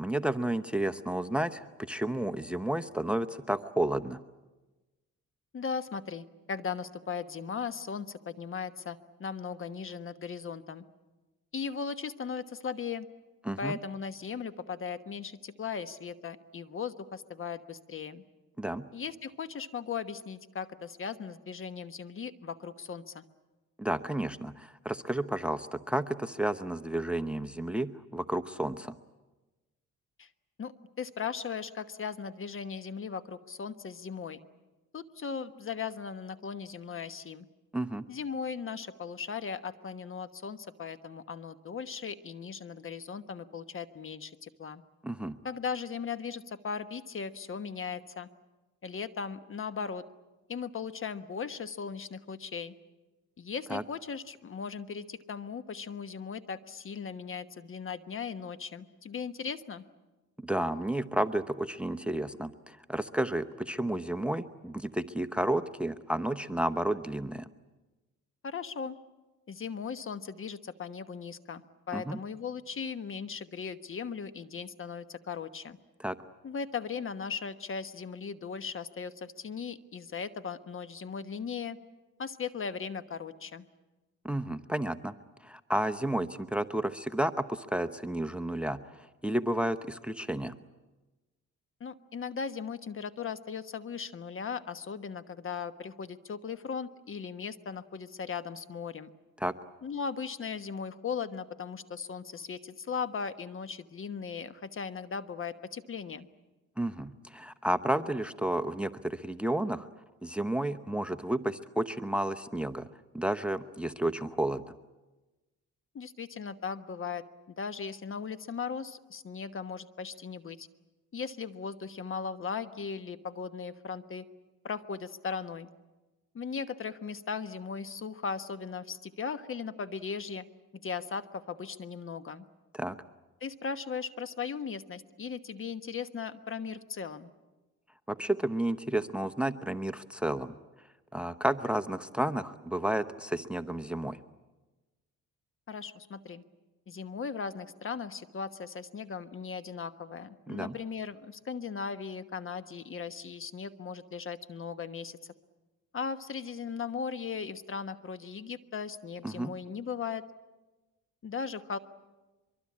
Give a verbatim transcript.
Мне давно интересно узнать, почему зимой становится так холодно. Да, смотри, когда наступает зима, солнце поднимается намного ниже над горизонтом, и его лучи становятся слабее, Угу, поэтому на Землю попадает меньше тепла и света, и воздух остывает быстрее. да. Если хочешь, могу объяснить, как это связано с движением Земли вокруг Солнца. Да, конечно. Расскажи, пожалуйста, как это связано с движением Земли вокруг Солнца? Ну, ты спрашиваешь, как связано движение Земли вокруг Солнца с зимой. Тут все завязано на наклоне земной оси. Угу, Зимой наше полушарие отклонено от Солнца, поэтому оно дольше и ниже над горизонтом и получает меньше тепла. угу, Когда же Земля движется по орбите, все меняется. Летом наоборот, и мы получаем больше солнечных лучей. Если так. хочешь, можем перейти к тому, почему зимой так сильно меняется длина дня и ночи. Тебе интересно? Да, мне и вправду это очень интересно. Расскажи, почему зимой дни такие короткие, а ночи наоборот длинные? Хорошо. Зимой Солнце движется по небу низко, Угу, поэтому его лучи меньше греют Землю и день становится короче. так. В это время наша часть Земли дольше остается в тени, из-за этого ночь зимой длиннее, а светлое время короче. Угу, понятно. А зимой температура всегда опускается ниже нуля или бывают исключения? Ну, иногда зимой температура остается выше нуля, особенно когда приходит теплый фронт или место находится рядом с морем. Так. Но обычно зимой холодно, потому что солнце светит слабо и ночи длинные, хотя иногда бывает потепление. Мгм. А правда ли, что в некоторых регионах зимой может выпасть очень мало снега, даже если очень холодно? Действительно, так бывает. Даже если на улице мороз, снега может почти не быть. Если в воздухе мало влаги или погодные фронты проходят стороной. В некоторых местах зимой сухо, особенно в степях или на побережье, где осадков обычно немного. Так. Ты спрашиваешь про свою местность или тебе интересно про мир в целом? Вообще-то мне интересно узнать про мир в целом. А как в разных странах бывает со снегом зимой? Хорошо, смотри. Зимой в разных странах ситуация со снегом не одинаковая. Да. Например, в Скандинавии, Канаде и России снег может лежать много месяцев. А в Средиземноморье и в странах вроде Египта снег Мгм. зимой не бывает. Даже в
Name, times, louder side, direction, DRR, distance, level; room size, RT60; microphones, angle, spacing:
voice 1, 0.0-4.2 13.4-13.8 18.6-18.8 23.8-28.9 37.7-38.1 45.0-45.3 53.7-53.8 60.4-67.5 71.9-72.2 76.0-76.2 84.2-85.1 85.4-90.5 99.4-99.5 106.8-109.9 110.2-112.9 113.1-114.6 132.7-133.0 138.1-140.5 141.1-144.2 150.5-150.7 159.2-159.5, right 1 dB, 5° right, 12 dB, 0.9 m, -31 dB
voice 2, 5.5-10.8 11.5-13.1 13.6-18.2 18.9-23.2 30.2-30.3 30.6-34.4 34.9-37.5 38.1-44.8 45.4-48.3 48.8-50.0 50.5-52.7 53.4-59.8 68.4-69.0 69.5-75.8 76.4-81.8 82.2-83.7 91.8-99.1 99.8-106.3 115.9-117.2 117.6-120.7 121.1-124.3 124.6-125.7 126.3-130.5 130.7-132.5 133.4-137.3 145.7-146.4 146.9-155.2 155.9-160.2 161.2-161.8, left 6 dB, 45° left, 12 dB, 1.2 m, -38 dB
23.5 x 23.5 x 8.6 m, 1.1 s
cardioid pair, 90°, 30 cm